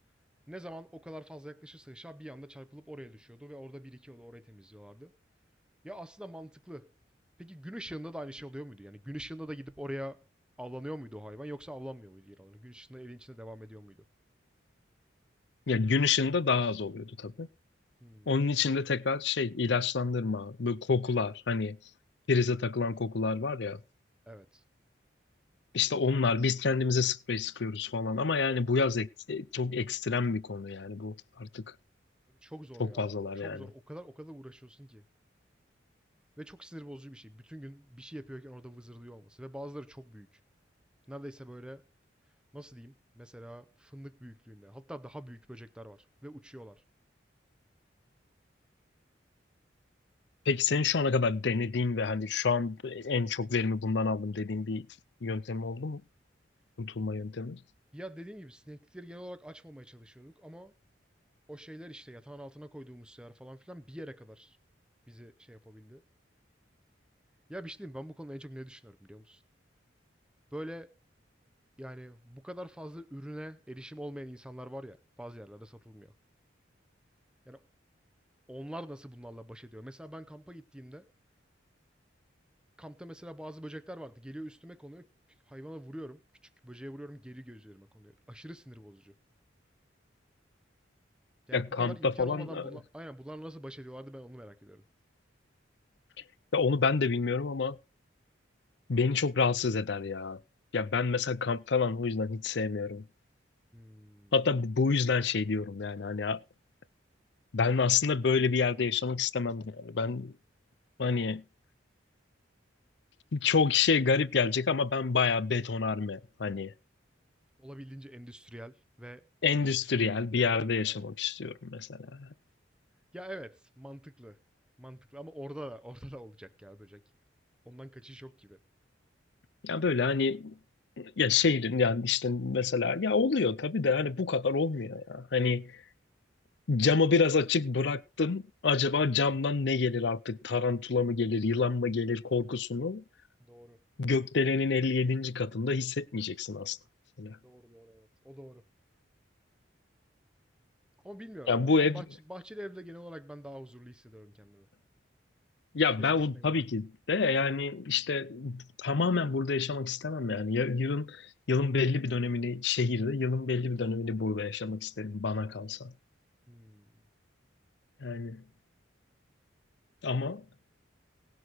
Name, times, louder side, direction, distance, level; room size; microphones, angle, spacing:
voice 1, 0.5-5.1 5.8-6.9 7.4-10.2 10.6-14.0 18.0-18.3 24.3-24.6 32.3-35.0 36.4-40.3 41.1-41.9 42.5-46.8 57.9-60.7 61.5-64.6 65.1-66.0 67.5-69.4 70.5-71.0 71.8-76.1 77.5-77.7 78.5-81.1 82.8-85.1 85.5-86.2 86.6-89.1 91.5-94.8 103.7-104.3 117.6-119.3 119.9-120.0 120.8-121.0 123.1-124.4 124.8-127.0 127.6-128.6 143.5-143.8 147.4-148.6 151.0-154.7 156.3-156.6 166.5-166.9, equal, 5° right, 0.7 m, -45 dB
voice 2, 15.7-17.5 18.3-21.8 22.3-23.8 25.7-31.6 32.8-33.7 50.5-54.9 55.2-56.0 56.8-57.6 91.5-92.7 96.5-97.8 98.9-100.4 100.7-103.0 104.3-106.4 107.5-110.3 111.0-111.4 113.3-116.7 119.4-122.3 129.6-130.6 131.0-135.8 136.7-143.0 144.0-146.8 147.2-147.4 151.5-152.0 155.7-165.9 168.0-168.4 170.0-170.4, left 4 dB, 65° left, 0.6 m, -28 dB
18.5 x 6.4 x 4.7 m
head